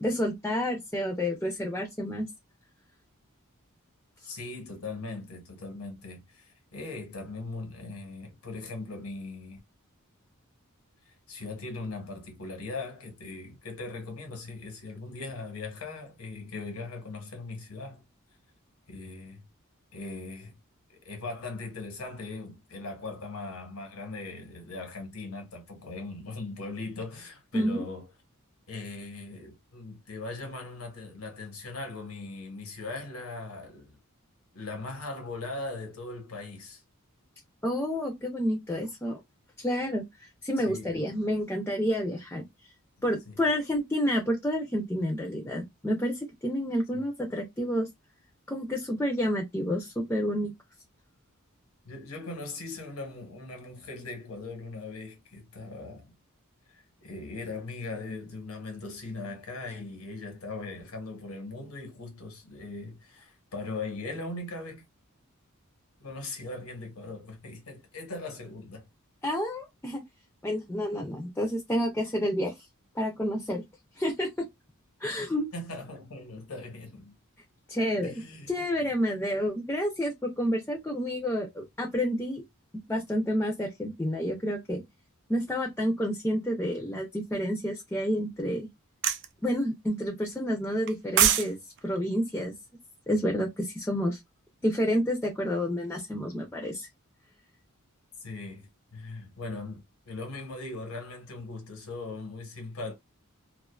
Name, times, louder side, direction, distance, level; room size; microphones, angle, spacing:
voice 1, 0.0-2.3 27.5-27.8 37.6-39.2 39.6-40.1 40.4-42.4 43.0-47.9 48.5-50.5 69.2-70.0 70.4-72.5 73.0-73.6 74.0-74.3 75.0-75.5 77.7-78.1 78.5-82.4 82.9-84.8 85.3-88.7 89.4-91.6 91.8-92.5 93.1-94.2 94.6-96.9, equal, 10° left, 0.4 m, -29 dB
voice 2, 4.3-9.6 11.1-18.0 18.9-19.4 19.9-20.5 20.9-28.1 28.7-33.9 34.5-36.8 40.7-41.1 43.3-43.4 51.8-56.1 57.0-64.8 66.0-68.9 75.5-77.1 78.0-78.5 98.2-102.9, left 3 dB, 80° left, 1.1 m, -39 dB
sound 1, 89.0-89.3 90.9-91.5 91.8-92.0, right 10 dB, 60° right, 0.4 m, -22 dB
2.4 x 2.3 x 2.3 m
head